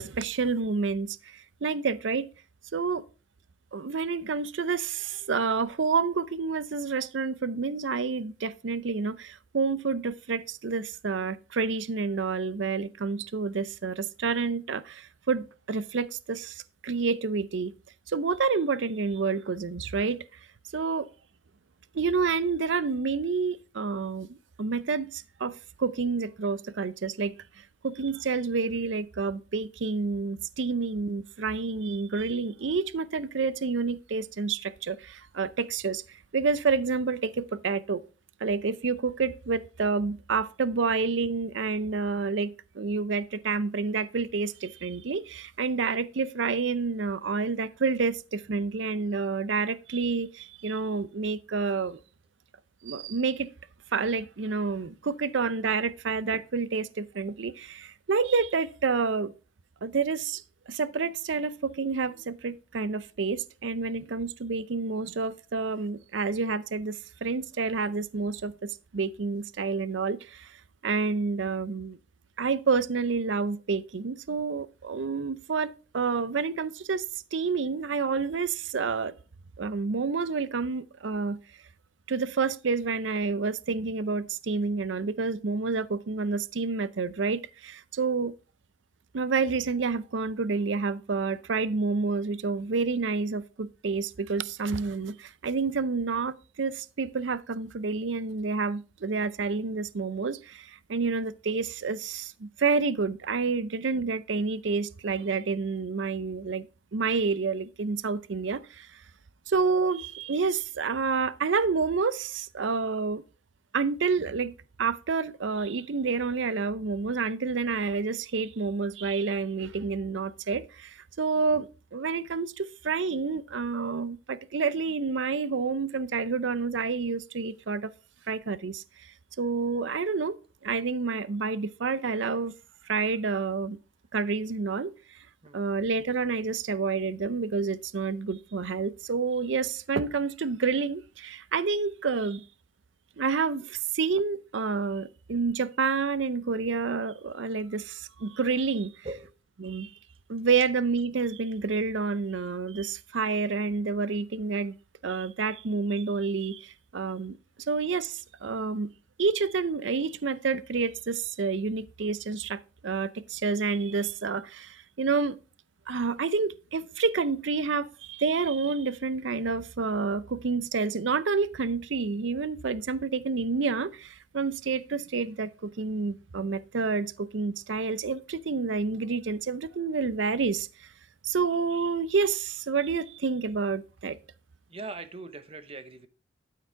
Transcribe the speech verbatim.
special moments like that, right? So when it comes to this uh, home cooking versus restaurant food means, I definitely, you know, home food reflects this uh, tradition and all, where it comes to this uh, restaurant uh, food reflects this creativity. So both are important in world cuisines, right? So, you know, and there are many uh, methods of cookings across the cultures, like cooking styles vary, like uh, baking, steaming, frying, grilling. Each method creates a unique taste and structure, uh, textures. Because for example, take a potato, like if you cook it with uh, after boiling and uh, like you get the tampering, that will taste differently, and directly fry in uh, oil, that will taste differently, and uh, directly, you know, make a make it fi- like, you know, cook it on direct fire, that will taste differently, like that. That uh, there is a separate style of cooking, have separate kind of taste. And when it comes to baking, most of the um, as you have said, this French style have this most of this baking style and all. And um, I personally love baking. So um, for uh, when it comes to just steaming, I always uh, um, momos will come uh, to the first place when I was thinking about steaming and all, because momos are cooking on the steam method, right? So uh, while recently I have gone to Delhi, I have uh, tried momos, which are very nice, of good taste. Because some, I think some Northeast people have come to Delhi and they have they are selling this momos, and you know the taste is very good. I didn't get any taste like that in my like my area, like in South India. So yes, uh, I love momos. Uh, until like after uh, eating there only, I love momos. Until then, I just hate momos while I'm eating in north side. So when it comes to frying, uh, particularly in my home from childhood onwards, I used to eat a lot of fry curries. So I don't know. I think my by default I love fried uh, curries and all. Uh, later on, I just avoided them because it's not good for health. So yes, when it comes to grilling, I think uh, I have seen uh, in Japan and Korea uh, like this grilling, um, where the meat has been grilled on uh, this fire and they were eating at uh, that moment only. Um, so yes, um, each of them, each method creates this uh, unique taste and struct, uh, textures, and this uh, you know uh, I think every country have their own different kind of uh, cooking styles. Not only country, even for example, taken India, from state to state, that cooking uh, methods, cooking styles, everything, the ingredients, everything will varies. So yes, what do you think about that? Yeah, I do definitely agree with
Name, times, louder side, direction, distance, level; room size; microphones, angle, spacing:
voice 1, 0.0-2.3 2.7-3.0 3.7-17.7 18.1-20.2 20.7-21.1 21.9-38.0 38.4-52.0 52.8-53.5 53.9-59.3 59.8-60.4 60.7-70.6 70.8-72.0 72.4-77.0 77.3-79.1 79.6-81.4 82.1-88.3 89.1-106.7 106.9-108.9 109.5-113.2 113.7-127.9 128.3-128.8 129.4-130.4 130.6-132.5 132.9-133.8 134.1-135.2 135.5-142.4 143.2-148.9 149.6-149.9 150.3-154.7 155.0-157.4 157.7-158.9 159.2-165.4 165.9-180.9 181.2-184.2, right 4 dB, 75° right, 0.5 m, -29 dB
voice 2, 184.7-186.1, right 2 dB, 30° right, 0.8 m, -40 dB
12.5 x 4.7 x 4.6 m
head